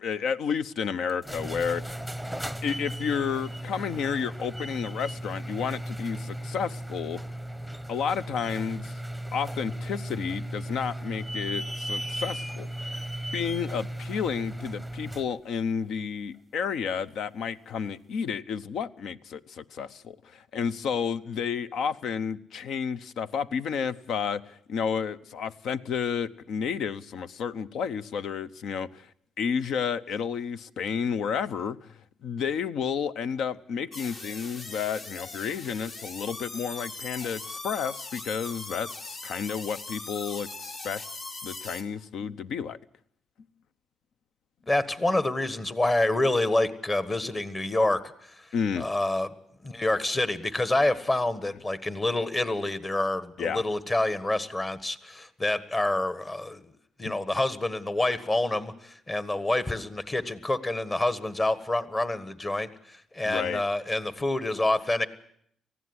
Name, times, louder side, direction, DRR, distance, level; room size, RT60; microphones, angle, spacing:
voice 1, 0.0-1.8 2.6-7.2 7.9-8.9 9.3-13.0 13.3-29.1 29.4-31.9 32.2-41.0 41.4-42.8 48.5-48.9 53.4-53.6 57.0-57.2 63.2-63.6, left 6 dB, 70° left, 14 dB, 0.8 m, -31 dB
sound 1, 1.1-15.3, right 1 dB, 5° left, 1.0 m, -36 dB
sound 2, 33.9-41.8, left 3 dB, 50° left, 2.6 m, -40 dB
voice 2, 44.7-48.0 48.4-48.5 48.8-49.3 49.6-56.6 57.0-65.1, left 2 dB, 25° left, 13 dB, 1.5 m, -27 dB
19.0 x 15.0 x 9.7 m, 0.69 s
cardioid pair, 90°, 0 cm